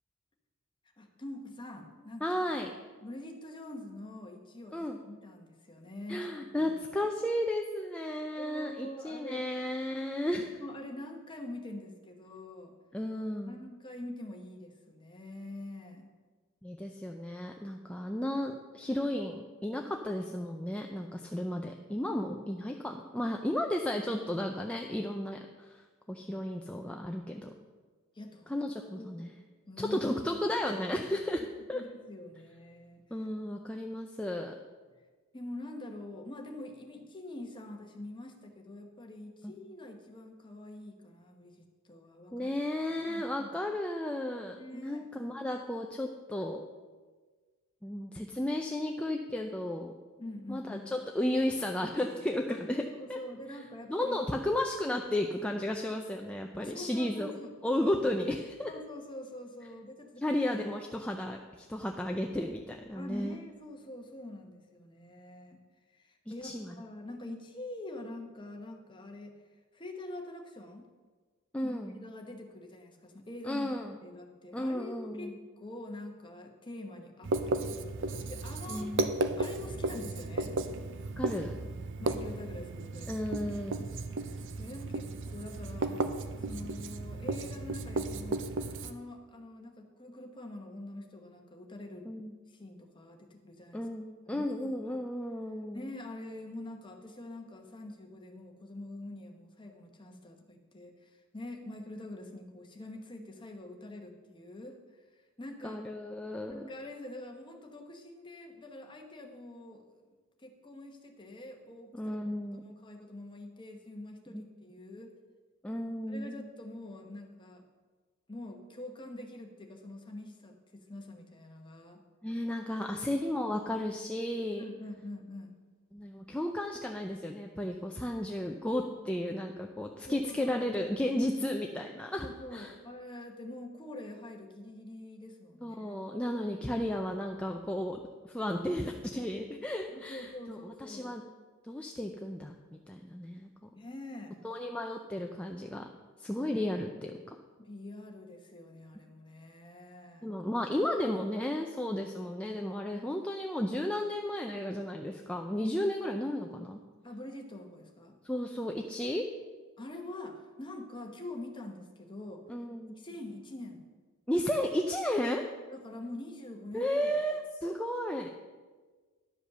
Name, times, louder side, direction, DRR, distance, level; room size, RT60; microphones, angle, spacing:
voice 1, 1.0-2.4 3.0-6.7 8.4-9.4 10.3-12.7 13.5-16.1 22.2-22.4 28.1-29.3 29.7-30.1 31.1-31.2 31.7-33.1 35.0-35.1 35.3-42.5 42.8-43.5 44.5-45.4 50.2-50.9 52.5-54.3 56.6-57.5 58.6-60.4 62.9-65.6 65.9-69.3 69.7-70.9 71.6-78.9 79.4-80.6 81.3-81.7 82.0-83.1 84.6-86.1 86.3-88.4 88.8-92.1 92.5-93.9 94.3-95.0 95.7-104.8 105.1-105.8 106.5-110.0 110.4-115.1 116.1-117.6 118.3-122.0 124.6-125.5 130.1-130.7 132.2-136.1 139.9-141.1 143.7-144.4 147.6-150.3 157.0-158.2 159.8-162.4 162.8-163.9 165.7-167.1, left 1 dB, 20° left, 3 dB, 1.1 m, -45 dB
voice 2, 2.2-2.7 4.7-5.0 6.1-10.5 12.9-13.6 16.6-27.5 28.5-29.4 29.8-31.4 31.7-31.8 33.1-34.5 39.4-39.5 42.3-46.6 47.8-49.9 50.5-52.8 53.1-53.2 53.9-57.3 57.6-58.7 60.2-63.4 66.4-66.8 71.5-72.0 73.4-74.0 74.5-75.4 78.7-79.1 81.2-81.6 83.1-83.9 92.1-92.3 93.7-95.9 105.6-106.7 111.9-112.7 115.6-116.4 122.2-124.6 125.9-132.3 132.5-132.7 135.6-138.0 138.3-141.2 141.7-143.5 144.4-145.9 146.2-147.4 150.2-156.8 158.2-159.3 162.5-162.9 164.3-165.4 166.7-168.3, left 1 dB, 5° left, 2 dB, 0.4 m, -33 dB
Writing, 77.2-88.9, right 2 dB, 55° right, 0.5 m, -35 dB
11.0 x 5.1 x 6.7 m, 1.4 s
head